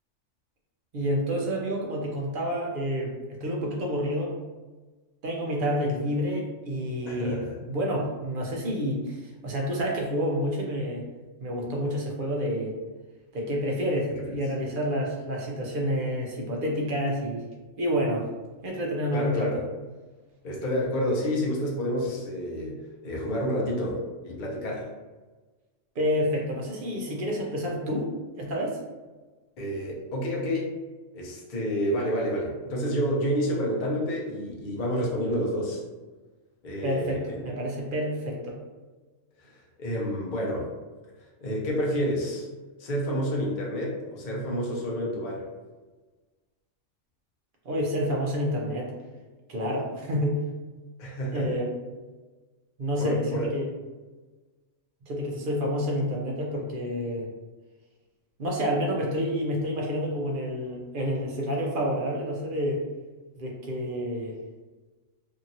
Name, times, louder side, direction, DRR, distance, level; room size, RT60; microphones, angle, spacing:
voice 1, 0.9-4.4 5.2-11.0 11.4-12.7 13.3-17.4 17.8-18.3 18.6-19.5 26.0-28.1 28.4-28.8 36.8-38.6 47.6-48.9 49.5-50.4 51.3-51.6 52.8-53.7 55.0-57.3 58.4-62.8 63.4-64.4, equal, 55° right, -2 dB, 0.6 m, -29 dB
voice 2, 7.1-7.6 14.1-14.2 19.1-19.6 20.4-24.9 29.6-30.7 31.1-35.8 36.6-37.5 39.4-40.7 41.4-42.5 42.8-45.5 51.0-51.6 53.0-53.5, equal, 50° left, -3 dB, 0.6 m, -29 dB
2.8 x 2.7 x 2.5 m, 1.3 s
omnidirectional pair, 1.4 m